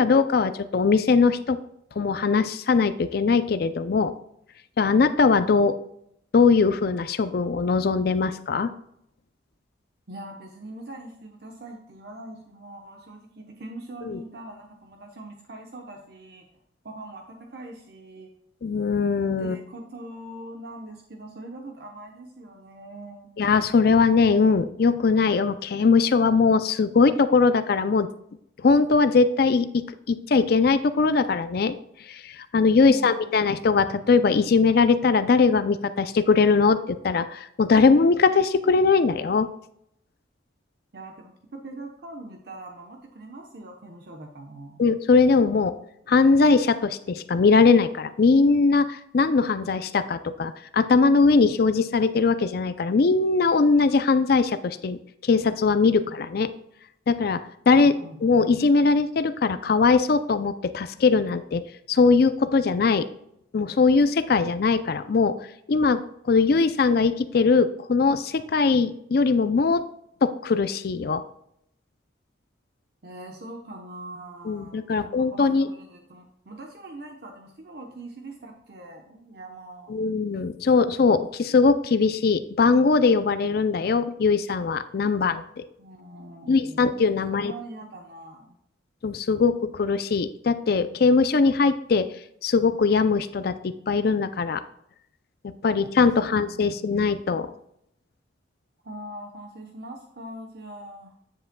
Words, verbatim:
かどうかはちょっとお店の人とも話さないといけないけれども、じゃあ、あなたはどう、どういうふうな処分を望んでますか？いや、別に無罪にしてくださいって言わないし、もう正直言って刑務所にいうん。たらなんか友達も見つかりそうだし、ご飯も温かいし、うーん。ってことなんですけど、それだと甘いですよね。いやー、それはね、うん、良くないよ。刑務所はもうすごいところだから、もう、本当は絶対い行く行っちゃいけないところだからね。あの、ゆいさんみたいな人が、例えばいじめられたら誰が味方してくれるのって言ったら、もう誰も味方してくれないんだよ。いや、でもきっかけだったんで言ったら守ってくれますよ、刑務所だから。うん、それでももう、犯罪者としてしか見られないから、みんな何の犯罪したかとか、頭の上に表示されてるわけじゃないから、みんな同じ犯罪者として警察は見るからね。だから、誰、もういじめられてるからかわいそうと思って助けるなんて、そういうことじゃない。もうそういう世界じゃないから、もう今、このゆいさんが生きてるこの世界よりももっと苦しいよ。えー、そうかうん、な。だから本当に、えっと、私はいないか。でも、死後は禁止でしたっけ？いや、もうん、そうそう、きすごく厳しい。番号で呼ばれるんだよ、ゆいさんは。何番って。う、ゆいさんっていう名前それは嫌だな。とすごく苦しい。だって刑務所に入ってすごく病む人だっていっぱいいるんだから、やっぱりちゃんと反省しないと。ああ、反省しますか、じゃあ。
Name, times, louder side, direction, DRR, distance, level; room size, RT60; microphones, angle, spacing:
voice 1, 0.0-1.6 2.0-4.1 4.8-5.8 6.3-8.7 14.1-14.2 18.6-19.6 23.4-28.1 28.6-31.8 32.1-39.5 44.8-45.7 46.1-55.0 55.2-56.5 57.1-61.6 61.9-63.1 63.5-65.4 65.7-66.0 66.3-69.8 70.2-71.2 74.5-75.7 79.9-85.7 86.5-87.5 89.0-92.1 92.4-94.6 95.4-97.5, left 4 dB, 55° left, 12 dB, 0.4 m, -21 dB
voice 2, 10.1-16.5 16.8-18.3 19.4-23.3 32.8-33.6 40.9-44.8 57.6-58.5 73.0-80.0 85.8-88.6 95.7-97.1 98.8-101.2, right 1 dB, 55° right, 2 dB, 0.9 m, -42 dB
9.4 x 7.8 x 2.2 m, 0.73 s
head